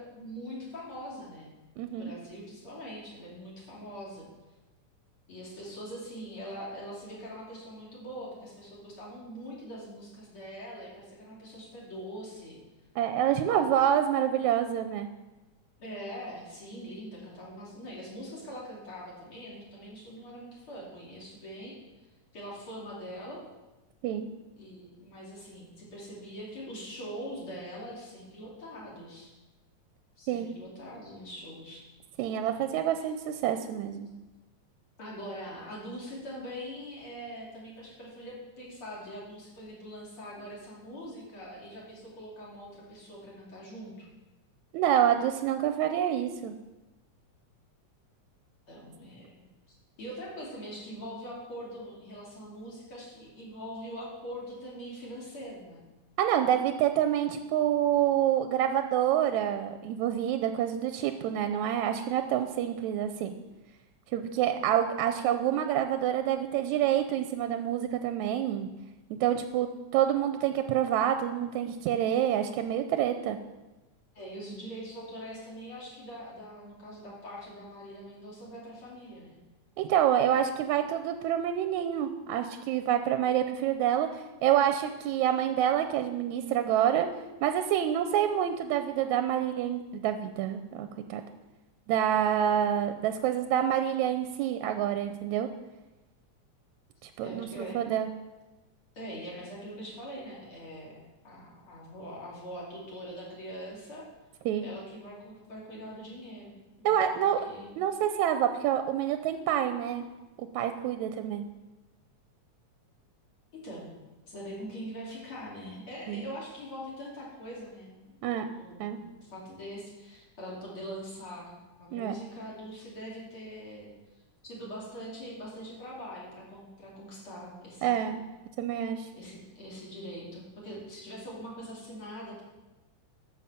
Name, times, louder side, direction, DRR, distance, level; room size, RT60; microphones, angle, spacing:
voice 1, 0.0-1.5 1.9-4.3 5.3-12.6 13.5-13.7 15.8-21.8 22.3-23.4 24.6-29.3 30.2-31.8 32.6-32.7 35.0-44.1 48.7-55.8 64.4-64.5 74.2-79.4 97.2-97.9 99.0-104.1 104.6-107.2 107.5-107.7 113.5-113.9 114.2-123.9 124.4-128.0 129.1-132.4, equal, 45° left, -4 dB, 3.7 m, -43 dB
voice 2, 1.8-2.1 13.0-15.1 24.0-24.3 30.3-30.5 32.2-34.1 44.7-46.5 56.2-63.3 64.1-68.7 69.1-73.4 79.8-87.1 87.4-91.2 91.9-95.5 97.0-98.1 104.5-104.7 106.8-107.4 107.8-110.1 110.4-111.5 116.1-116.3 118.2-118.5 118.8-119.0 121.9-122.1 127.8-128.2 128.6-129.1, right 10 dB, 85° right, 8 dB, 2.0 m, -27 dB
13.0 x 7.1 x 5.7 m, 1.1 s
omnidirectional pair, 3.3 m